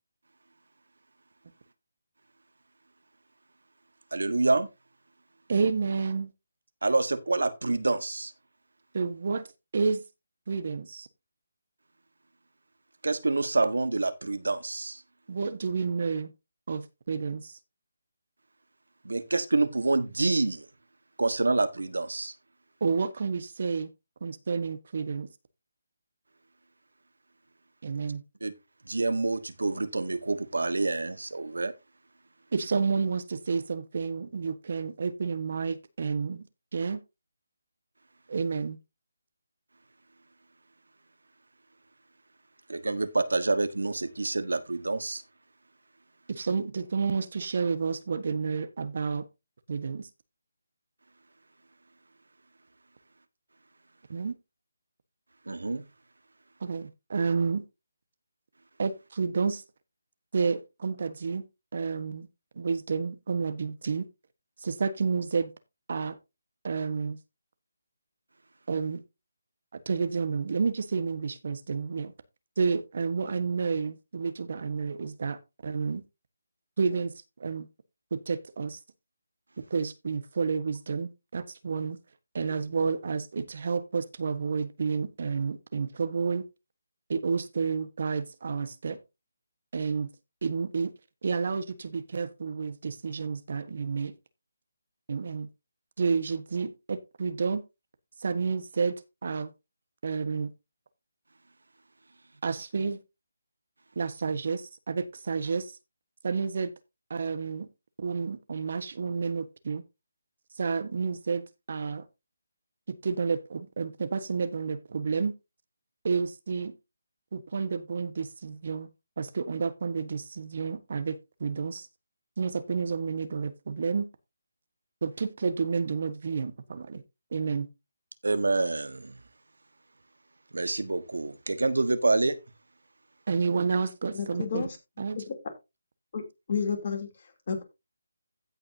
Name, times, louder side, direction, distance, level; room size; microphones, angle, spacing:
voice 1, 4.1-4.7 6.8-8.3 13.0-15.0 19.0-20.7 21.2-22.3 28.4-28.5 28.8-31.7 42.7-45.2 55.5-55.8 128.2-129.2 130.5-132.4, right 3 dB, 80° right, 1.3 m, -27 dB
voice 2, 5.5-6.3 8.9-9.5 9.7-10.0 10.5-11.1 15.3-16.3 16.7-17.6 22.8-23.9 24.2-25.3 27.8-28.2 32.5-36.4 36.7-37.0 38.3-38.8 46.3-49.3 49.7-50.1 54.1-54.4 56.6-57.6 58.8-59.6 60.3-61.5 61.7-62.3 62.5-64.1 64.6-65.5 65.9-66.2 66.6-67.2 68.7-69.0 69.9-72.1 72.6-76.0 76.8-77.1 77.4-77.7 78.1-78.8 79.7-82.0 82.3-86.5 87.1-89.0 89.7-90.1 90.4-90.9 91.2-94.1 95.1-95.5 96.0-97.6 98.2-99.5 100.0-100.5 102.4-103.0 103.9-105.7 106.2-106.7 107.1-107.7 108.0-109.8 110.6-112.0 112.9-115.3 116.0-116.8 117.3-118.9 119.2-121.9 122.4-124.1 125.0-127.0 127.3-127.7 133.3-134.7 135.0-135.2, right 5 dB, 55° right, 1.3 m, -30 dB
voice 3, 134.1-134.7 135.2-135.4 136.1-136.2 136.5-137.1 137.5-137.6, left 6 dB, 45° left, 3.1 m, -30 dB
16.0 x 5.5 x 2.7 m
figure-of-eight pair, 155°, 0 cm